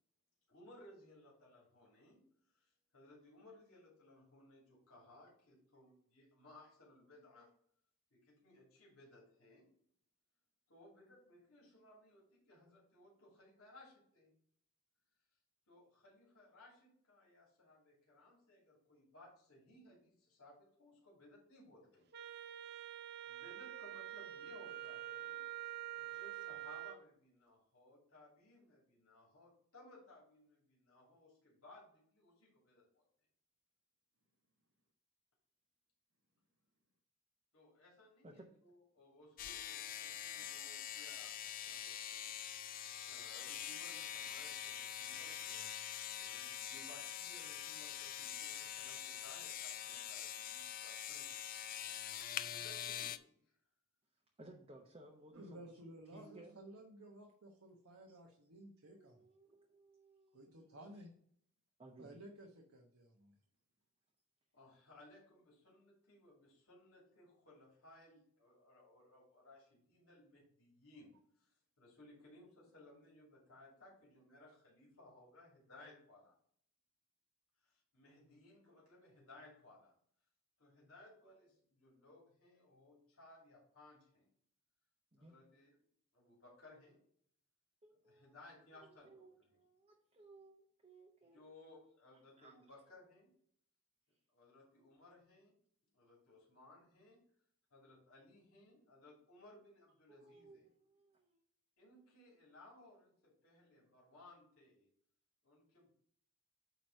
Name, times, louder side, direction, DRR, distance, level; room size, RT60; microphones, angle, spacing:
voice 1, 0.5-7.5 8.1-9.7 10.7-14.3 15.7-22.0 23.3-33.0 37.5-42.3 43.1-45.7 46.0-51.9 52.3-53.5 64.5-76.3 77.6-79.9 80.6-84.3 85.2-85.7 86.1-87.0 88.0-89.5 91.3-93.3 94.3-95.5 95.9-97.2 97.7-100.7 101.8-104.9 105.4-105.9, left 2 dB, 75° left, -4 dB, 2.7 m, -62 dB
Wind instrument woodwind instrument, 22.1-27.0, right 12 dB, 45° right, 0.4 m, -47 dB
sound 1, 39.4-53.2, left 10 dB, 40° left, 0.4 m, -44 dB
voice 2, 54.4-55.8 56.1-56.6 58.1-58.2 58.8-60.8 61.8-62.2 85.1-85.4 87.8-88.4 88.8-91.4 92.4-92.5 100.1-101.4, right 2 dB, 25° right, 0 dB, 0.8 m, -60 dB
voice 3, 55.3-59.2 60.3-61.1 62.0-63.4, right 1 dB, 75° right, 0 dB, 1.1 m, -55 dB
9.1 x 3.0 x 6.4 m, 0.63 s
head